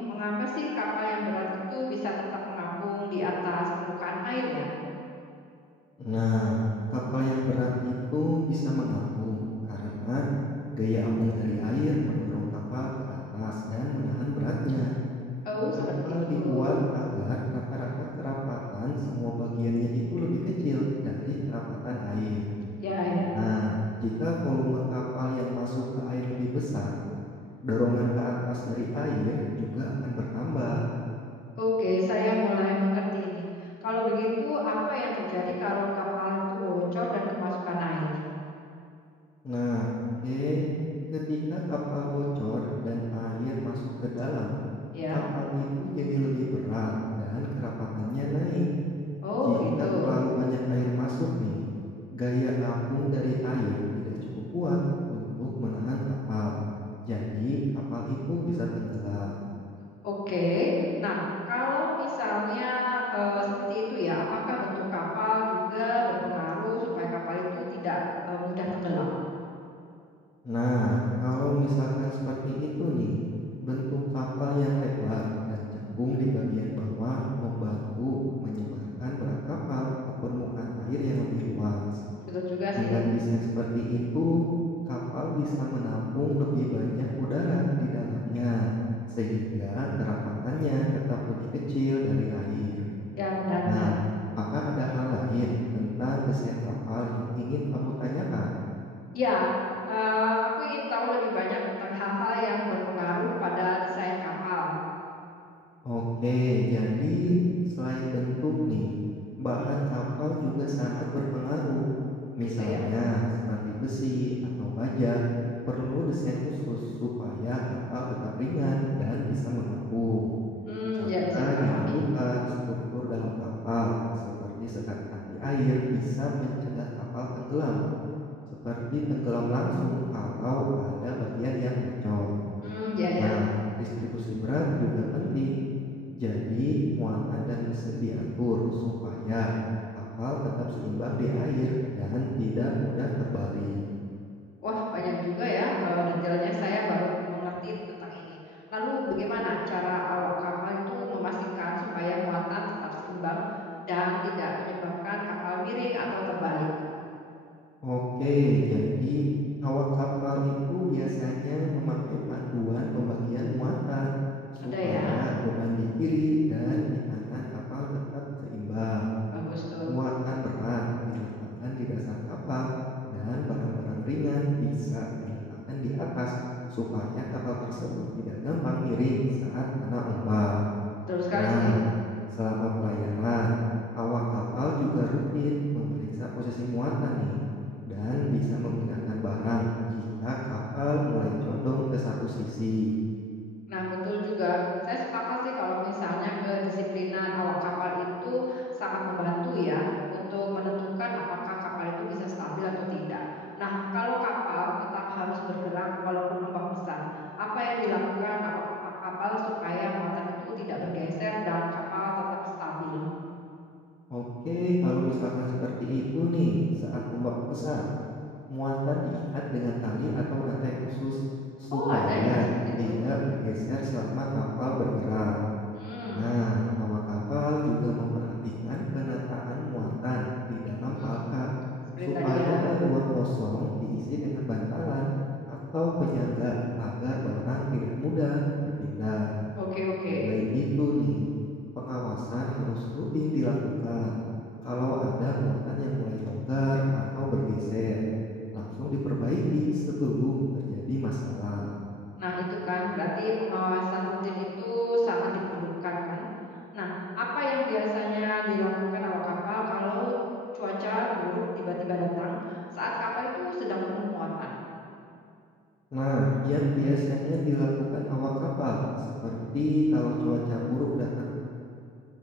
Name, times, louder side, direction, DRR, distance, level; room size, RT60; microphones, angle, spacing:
voice 1, 0.0-4.7 15.4-16.8 22.8-23.4 31.6-38.2 44.9-45.2 49.2-50.2 60.0-61.2 61.5-69.2 82.2-83.0 93.2-93.9 99.1-99.5 99.9-104.8 112.4-112.9 120.7-122.1 132.6-133.4 144.6-148.4 148.7-153.4 153.9-156.7 164.6-165.2 169.3-170.0 181.1-181.8 193.7-194.6 194.9-212.1 212.6-213.1 221.7-222.4 222.7-223.0 225.8-226.3 231.0-231.3 232.0-232.6 239.6-240.4 252.2-256.3 256.7-256.9 257.1-260.1 260.6-264.6, left 2 dB, 60° left, -3 dB, 1.8 m, -29 dB
voice 2, 6.0-10.2 10.7-14.9 15.7-22.5 23.3-26.9 27.6-30.9 39.4-39.9 40.2-40.7 41.1-44.6 45.1-48.7 49.4-51.6 52.1-54.2 54.5-54.8 55.1-56.6 57.0-59.4 70.4-73.2 73.6-75.7 76.0-79.9 80.2-82.0 82.7-84.4 84.9-88.7 89.2-91.4 91.7-92.8 93.6-94.1 94.4-98.5 105.8-107.4 107.8-108.9 109.4-111.9 112.4-114.3 114.6-115.2 115.7-120.4 121.0-124.0 124.4-127.8 128.6-132.3 133.2-133.5 133.8-135.6 136.1-139.5 139.9-143.8 157.8-159.2 159.6-164.2 164.6-169.1 169.9-172.7 173.1-176.3 176.8-180.6 181.3-181.8 182.4-183.6 183.9-187.4 187.8-193.0 214.1-217.9 218.5-221.2 221.6-222.5 222.8-225.4 226.1-231.5 232.1-235.1 235.5-239.4 240.2-241.3 241.8-244.2 244.6-248.0 248.5-251.7 265.9-271.2, left 1 dB, 25° left, -6 dB, 1.2 m, -29 dB
6.3 x 5.5 x 5.1 m, 2.4 s
cardioid pair, 110°, 17 cm